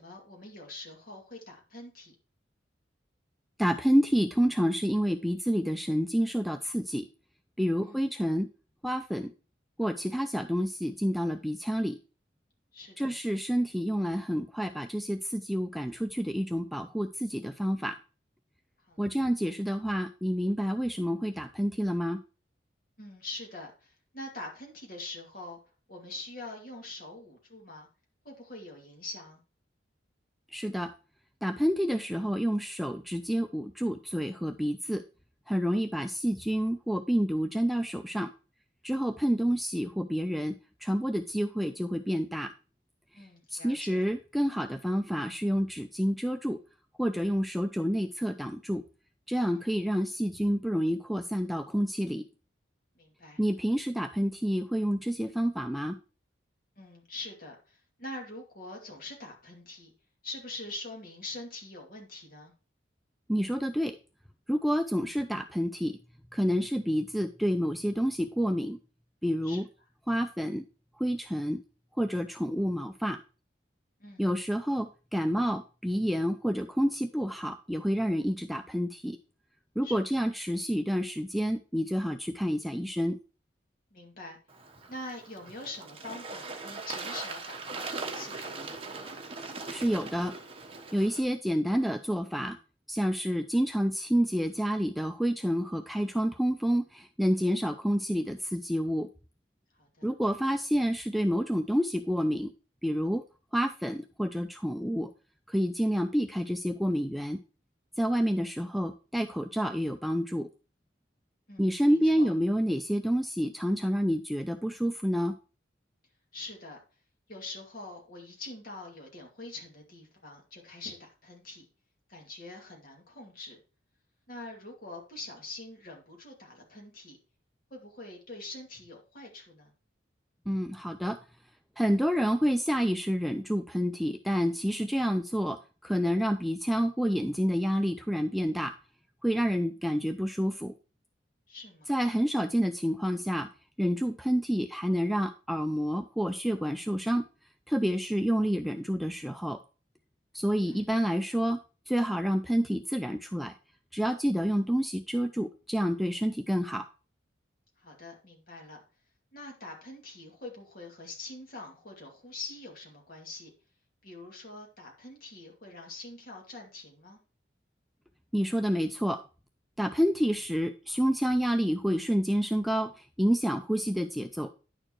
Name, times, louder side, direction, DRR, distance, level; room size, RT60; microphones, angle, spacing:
voice 1, 0.0-2.1 7.8-8.0 12.7-13.1 18.8-19.2 23.0-25.6 25.9-27.9 28.2-29.4 43.1-44.0 49.4-49.7 53.0-53.4 56.8-59.9 60.2-62.5 69.4-69.7 74.0-74.3 79.8-80.2 83.9-84.4 84.9-88.8 99.7-100.1 111.5-112.3 116.3-116.8 117.3-121.6 122.1-123.6 124.3-127.2 127.7-129.7 141.5-141.9 150.7-150.8 157.8-158.8 159.3-163.5 164.0-167.2, left 2 dB, 45° left, 0 dB, 2.5 m, -44 dB
voice 2, 3.6-7.1 7.6-8.5 8.8-9.3 9.8-12.0 13.0-18.0 19.0-22.2 30.5-30.9 31.4-35.0 35.5-38.3 38.8-40.5 40.8-42.5 43.5-46.6 47.0-48.8 49.3-52.2 53.4-56.0 63.3-64.0 64.5-66.0 66.3-68.8 69.2-69.6 70.1-70.6 71.0-71.6 72.0-73.2 74.2-79.2 79.8-83.2 89.4-90.3 90.9-92.6 92.9-99.1 100.0-102.5 102.8-103.2 103.5-105.1 105.5-107.4 108.0-110.5 111.6-115.3 130.5-131.2 131.8-138.7 139.2-140.7 141.9-143.5 143.8-147.2 147.7-149.6 150.3-151.6 151.9-153.5 153.9-156.8 168.3-169.2 169.8-174.5, equal, ahead, 7 dB, 0.3 m, -28 dB
Bird / Water, 84.5-91.2, right 3 dB, 30° right, 1.1 m, -40 dB
9.9 x 6.6 x 3.1 m, 0.33 s
head